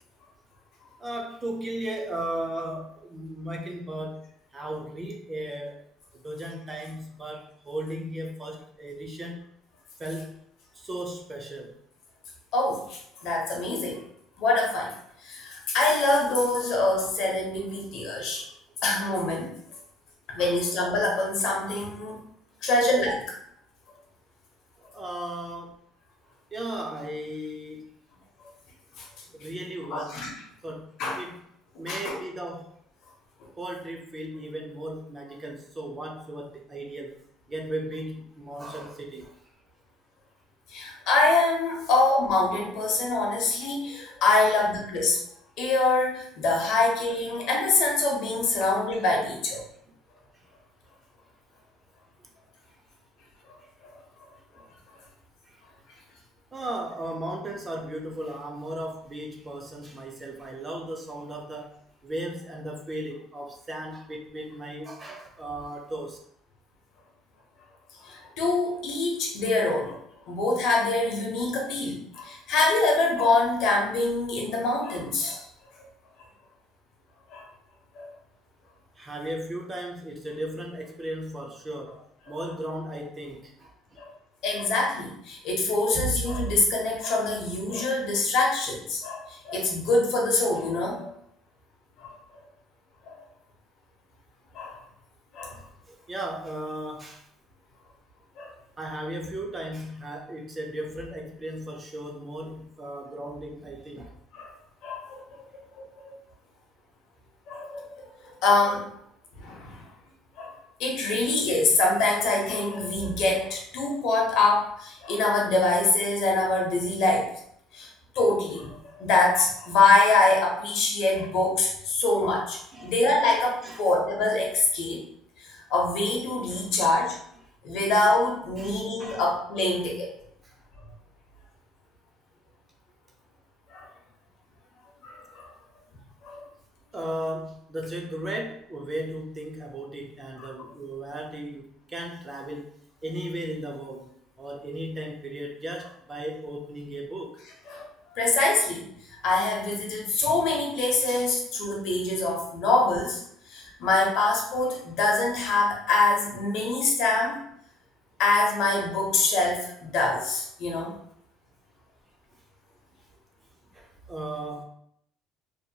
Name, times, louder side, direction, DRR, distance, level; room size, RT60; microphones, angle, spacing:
voice 1, 1.0-4.3 4.5-5.8 6.1-9.4 10.0-10.4 10.7-11.7 20.4-20.6 24.8-25.7 26.5-27.8 29.3-30.1 30.6-30.9 31.2-31.3 31.8-32.7 33.6-37.1 37.5-39.3 55.5-55.6 56.5-66.2 79.0-82.0 82.3-84.0 95.5-97.2 98.8-104.1 122.7-122.9 123.6-123.8 126.5-126.9 127.8-127.9 128.6-129.2 130.4-130.5 136.9-142.6 143.0-144.1 144.4-147.4 163.7-164.6, right 1 dB, 15° right, 0 dB, 0.3 m, -36 dB
voice 2, 12.5-14.0 14.4-14.9 15.2-18.4 18.8-19.5 20.3-22.2 22.6-23.2 29.0-29.1 29.9-30.3 31.0-31.2 31.7-32.1 40.7-45.2 45.6-49.6 68.0-70.0 70.3-75.5 77.3-77.5 78.0-78.1 84.0-84.1 84.4-91.1 92.0-92.1 93.1-93.2 94.5-94.8 95.3-95.6 98.4-98.5 104.3-104.5 104.8-105.2 105.8-106.1 107.5-107.9 108.2-108.9 109.4-109.8 110.4-117.3 117.7-117.9 118.1-125.0 125.4-127.2 127.6-130.1 133.7-133.9 135.0-135.5 136.2-136.5 140.4-140.5 147.7-147.8 148.1-148.9 149.2-153.2 153.5-157.4 158.2-160.9, left 3 dB, 55° left, 0 dB, 0.7 m, -25 dB
2.6 x 2.2 x 2.7 m, 0.70 s
cardioid pair, 175°, 0 cm